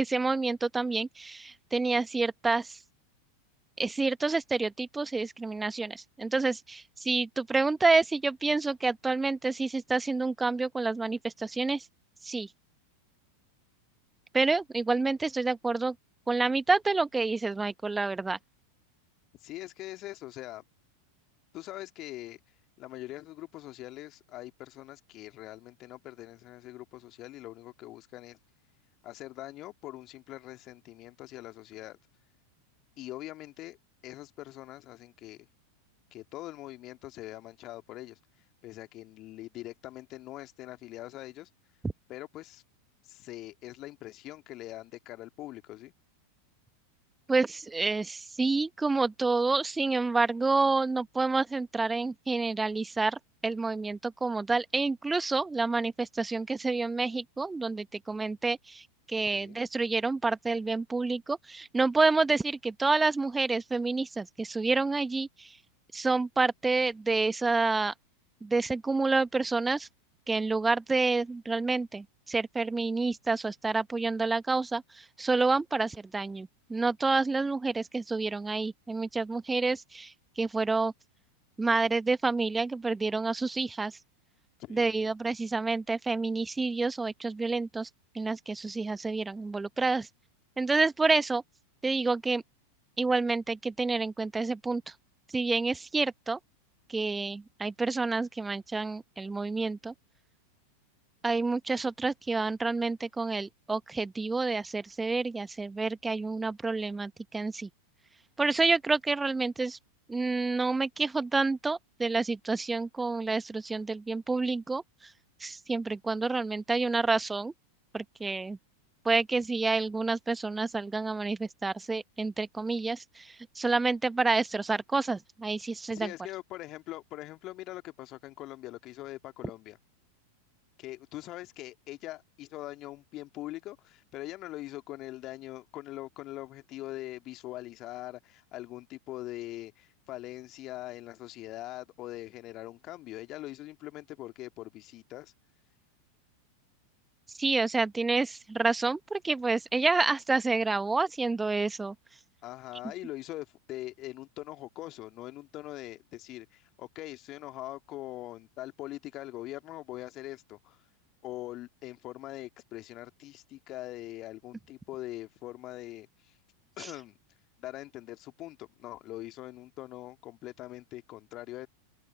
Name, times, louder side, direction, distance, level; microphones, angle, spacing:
voice 1, 0.0-2.8 3.8-11.8 12.2-12.5 14.3-15.9 16.3-18.4 47.3-65.5 65.9-67.9 68.4-69.9 70.3-80.9 81.6-83.9 84.7-87.9 88.1-90.1 90.6-91.4 91.8-92.4 93.0-94.8 95.3-96.4 96.9-99.9 101.2-107.7 108.4-109.8 110.1-114.8 115.4-117.5 117.9-118.6 119.0-126.1 147.4-151.9, right 3 dB, 10° right, 1.6 m, -28 dB
voice 2, 19.4-20.6 21.5-22.4 22.8-28.4 29.0-32.0 33.0-33.8 34.0-35.5 36.1-38.2 38.6-41.5 42.1-42.6 43.0-45.9 59.3-59.6 84.6-85.1 125.9-129.8 130.8-145.3 152.4-160.8 161.2-166.3 166.8-167.2 167.6-171.7, left 16 dB, 35° left, 2.1 m, -42 dB
figure-of-eight pair, 90°, 0 cm